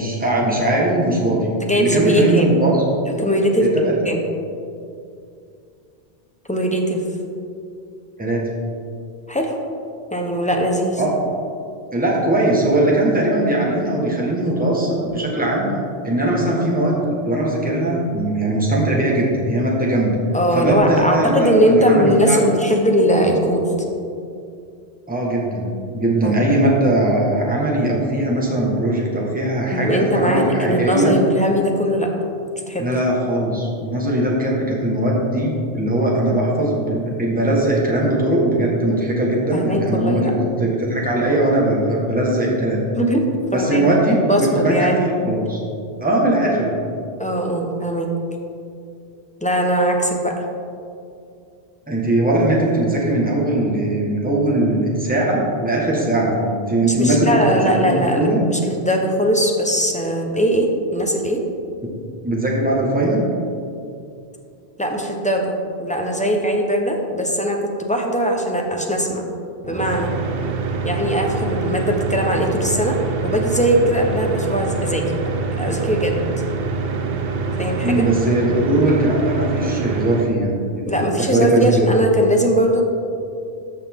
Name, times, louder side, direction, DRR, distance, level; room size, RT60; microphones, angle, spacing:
voice 1, 0.0-2.8 3.6-3.9 8.2-8.5 11.0-11.1 11.9-17.0 17.2-20.1 20.5-22.6 25.1-31.2 32.8-42.8 43.5-44.2 44.6-45.6 46.0-46.7 51.9-58.4 62.2-63.2 77.8-81.8, right 1 dB, 10° right, -4 dB, 1.5 m, -20 dB
voice 2, 1.6-2.5 3.2-3.7 4.0-4.2 6.5-7.0 9.3-9.6 10.1-11.0 20.3-23.7 26.2-26.4 29.7-32.1 32.7-32.8 39.5-40.3 43.0-43.8 44.3-45.0 47.2-48.1 49.4-50.4 56.8-61.4 64.8-69.3 69.7-70.1 70.8-75.3 75.6-76.2 77.6-78.0 80.8-82.8, equal, 5° left, 1 dB, 0.8 m, -20 dB
sound 1, 69.6-80.3, right 4 dB, 65° right, 0.9 m, -25 dB
14.0 x 5.6 x 3.7 m, 2.5 s
omnidirectional pair, 1.1 m